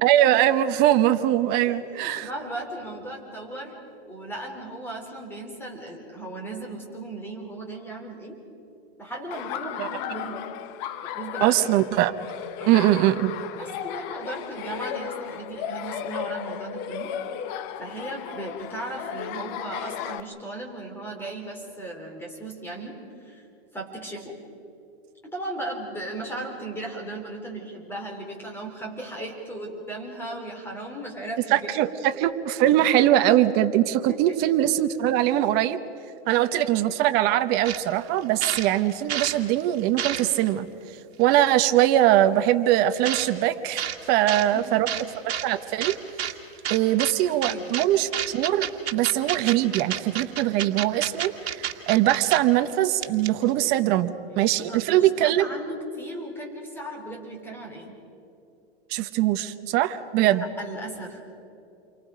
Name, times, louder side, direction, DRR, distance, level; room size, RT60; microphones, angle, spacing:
voice 1, 0.0-2.3 9.8-9.9 11.4-12.1 12.7-13.3 31.5-35.8 36.3-40.7 41.2-44.9 45.4-46.0 46.7-55.5 58.9-60.4, right 13 dB, 30° right, 10 dB, 1.0 m, -22 dB
voice 2, 1.7-3.8 4.1-8.4 9.0-10.4 11.0-11.6 12.6-12.7 13.6-17.1 17.8-23.5 23.7-24.4 25.2-31.6 34.1-34.4 36.3-36.5 44.2-45.1 47.5-47.8 54.6-58.0 60.2-61.2, right 2 dB, 5° left, 0 dB, 3.7 m, -36 dB
Laughter, 9.3-20.2, left 10 dB, 30° left, 0.8 m, -35 dB
sound 1, 37.6-37.8 38.2-39.4 39.7-40.5 41.3-41.4 43.0-43.3 43.8-44.0 44.3-44.4 44.9-45.5 45.8-46.3 46.6-47.1 47.4-47.9 48.1-52.4 52.7-52.8 53.0-53.5, right 10 dB, 70° right, 2.0 m, -29 dB
29.5 x 24.5 x 5.1 m, 2.8 s
hypercardioid pair, 150°, 33 cm